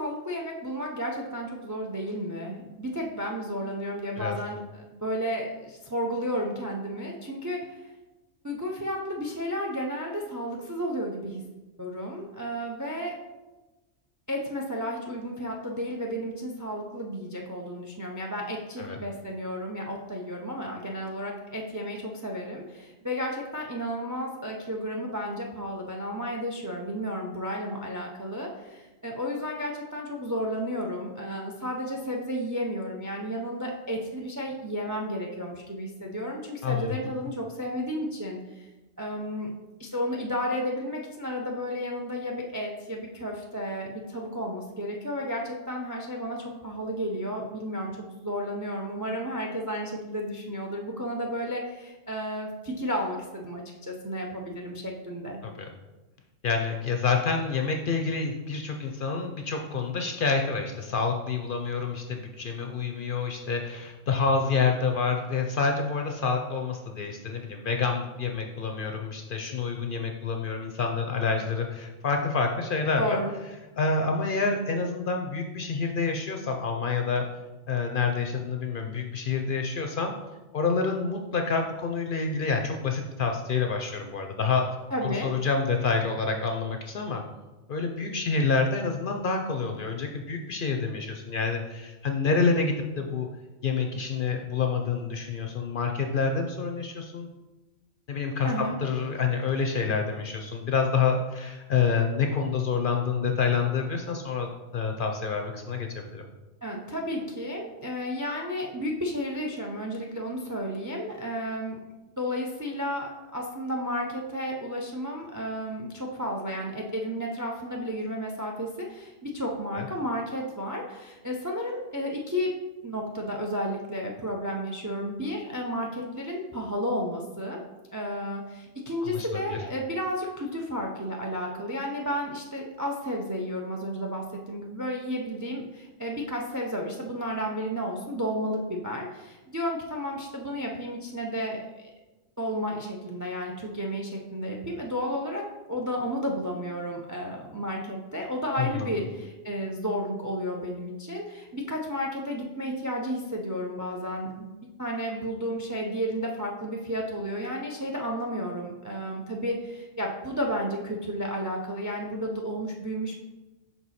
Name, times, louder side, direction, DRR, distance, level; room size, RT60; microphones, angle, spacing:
voice 1, 0.0-7.8 8.4-11.4 11.8-13.1 14.3-38.7 39.0-39.5 39.8-55.4 73.0-73.3 84.9-85.3 98.4-98.8 106.6-111.8 112.2-122.5 122.8-127.6 127.9-141.9 142.4-163.2, equal, 30° right, 1 dB, 0.3 m, -32 dB
voice 2, 36.6-37.0 55.4-55.7 56.4-73.2 73.8-77.3 77.7-80.1 80.5-84.7 85.0-87.2 87.7-93.3 93.6-97.3 98.1-106.2 119.7-119.9 129.0-129.6 148.6-148.9, left 5 dB, 60° left, 3 dB, 0.6 m, -28 dB
5.5 x 4.6 x 4.1 m, 1.1 s
omnidirectional pair, 1.3 m